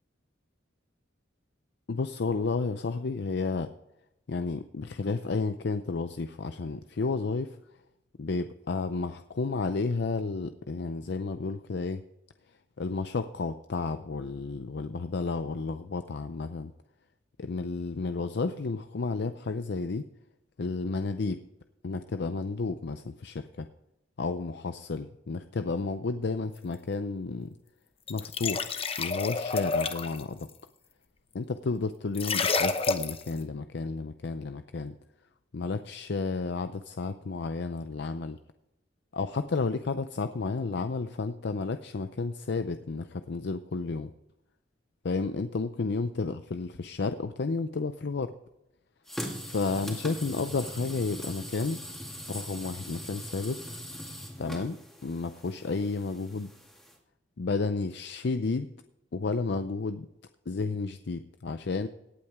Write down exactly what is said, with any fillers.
بص والله يا صاحبي، هي يعني بخلاف أيا كانت الوظيفة، عشان في وظائف بيبقى محكوم عليها ال- يعني زي ما بيقولوا كده ايه، المشقة والتعب وال- والبهدلة واللخبطة عامة. من ال- من الوظائف اللي محكوم عليها بحاجة زي دي المناديب، إنك تبقى مندوب مثلا في شركة، أو محصل، إنك تبقى موجود دايما في مكان مفتوح اللي هو الشارع بمعنى أدق. انت بتفضل طول اليوم بتلف من مكان لمكان لمكان لمكان، ملكش عدد ساعات معينة للعمل، او حتى لو ليك عدد ساعات معينة للعمل فانت ملكش مكان ثابت انك هتنزله كل يوم. فاهم؟ انت ممكن يوم تبقى في ال- في الشرق وتاني يوم تبقى في الغرب. فانا شايف ان افضل حاجة يبقى مكان، رقم واحد مكان ثابت، تمام، ما فيهوش اي مجهود بدني شديد ولا مجهود ذهني شديد، عشان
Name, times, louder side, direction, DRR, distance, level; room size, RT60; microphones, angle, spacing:
voice 1, 1.9-3.7 4.3-7.6 8.2-12.0 12.8-16.7 17.4-20.0 20.6-21.4 21.8-23.7 24.2-27.5 28.1-30.5 31.3-35.0 35.5-38.4 39.1-44.1 45.0-48.3 49.4-51.8 52.3-53.6 54.4-54.8 55.0-56.5 57.4-58.7 59.1-60.1 60.5-61.9, left 3 dB, 65° left, 9 dB, 0.5 m, -32 dB
sound 1, 28.1-30.2 32.1-33.3, left 4 dB, 30° left, 0.8 m, -29 dB
sound 2, 49.1-56.9, equal, 5° left, 2.1 m, -41 dB
17.5 x 8.7 x 3.6 m, 0.87 s
head